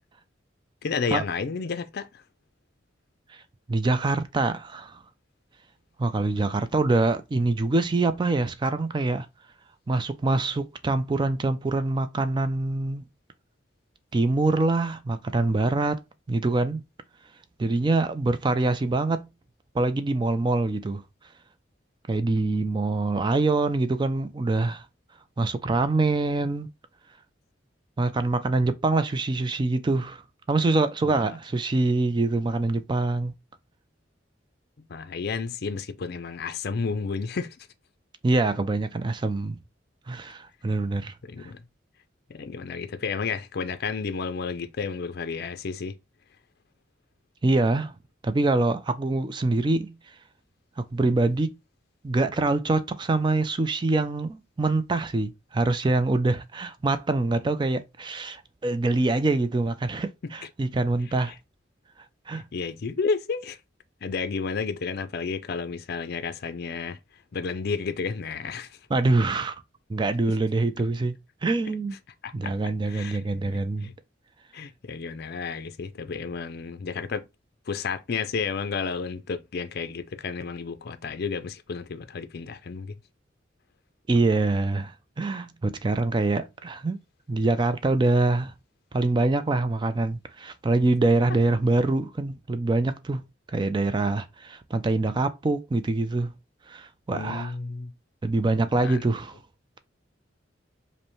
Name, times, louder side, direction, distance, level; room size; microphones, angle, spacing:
voice 1, 0.8-2.2 31.0-31.3 34.9-37.7 41.2-41.6 42.3-45.9 61.3-61.4 62.3-63.6 64.0-67.0 67.3-68.8 70.3-70.4 72.2-72.5 72.9-73.9 74.5-77.2 77.7-83.0 97.1-97.9 98.8-99.0, left 5 dB, 55° left, 0.5 m, -32 dB
voice 2, 3.7-5.0 6.0-9.3 9.9-13.0 14.1-16.0 16.3-16.8 17.6-19.3 19.7-21.0 22.1-24.9 25.4-26.7 28.0-30.2 30.5-33.3 38.2-39.6 40.1-41.1 47.4-47.9 48.2-49.9 50.8-51.6 52.0-61.3 62.3-62.4 68.9-69.6 69.9-71.2 71.4-72.0 72.3-73.9 84.1-87.0 87.3-88.5 88.9-93.2 93.5-96.3 96.7-97.5 98.2-99.3, right 2 dB, 25° right, 0.3 m, -25 dB
5.2 x 2.1 x 3.0 m
head